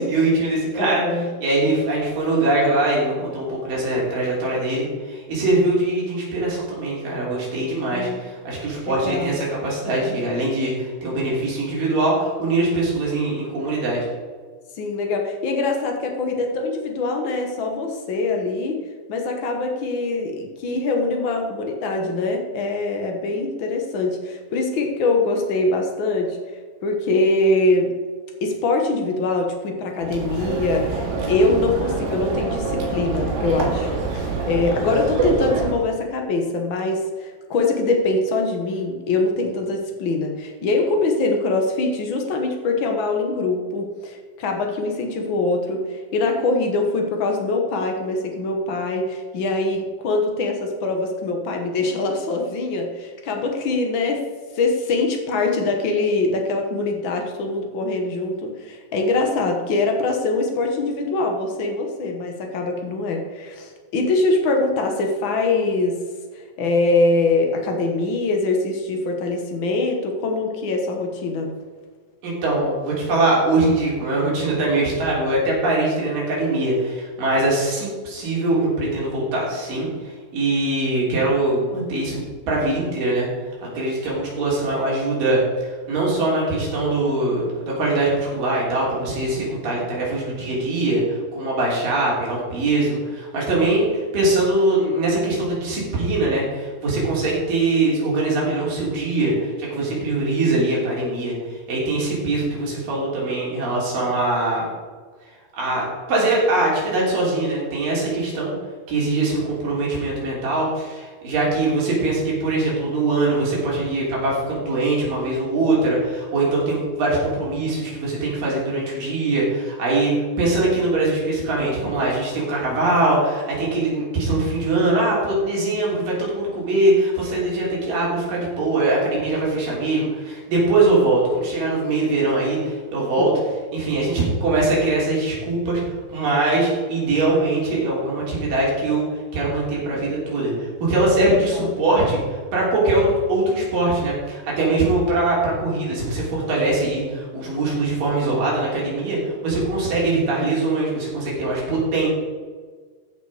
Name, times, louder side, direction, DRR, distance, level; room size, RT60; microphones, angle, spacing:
voice 1, 0.0-1.0 1.4-14.0 72.2-83.3 83.6-104.7 105.5-108.5 108.9-133.3 133.7-152.1, right 2 dB, 70° right, -5 dB, 4.8 m, -22 dB
voice 2, 0.7-1.3 7.9-8.2 8.8-9.4 14.7-26.4 26.8-28.0 28.4-54.3 54.5-66.0 66.3-71.5 133.2-133.3 141.2-141.7, left 2 dB, 75° left, 3 dB, 1.1 m, -23 dB
sound 1, 30.0-35.7, right 3 dB, 85° right, 3.6 m, -25 dB
15.0 x 5.8 x 4.8 m, 1.5 s
omnidirectional pair, 4.0 m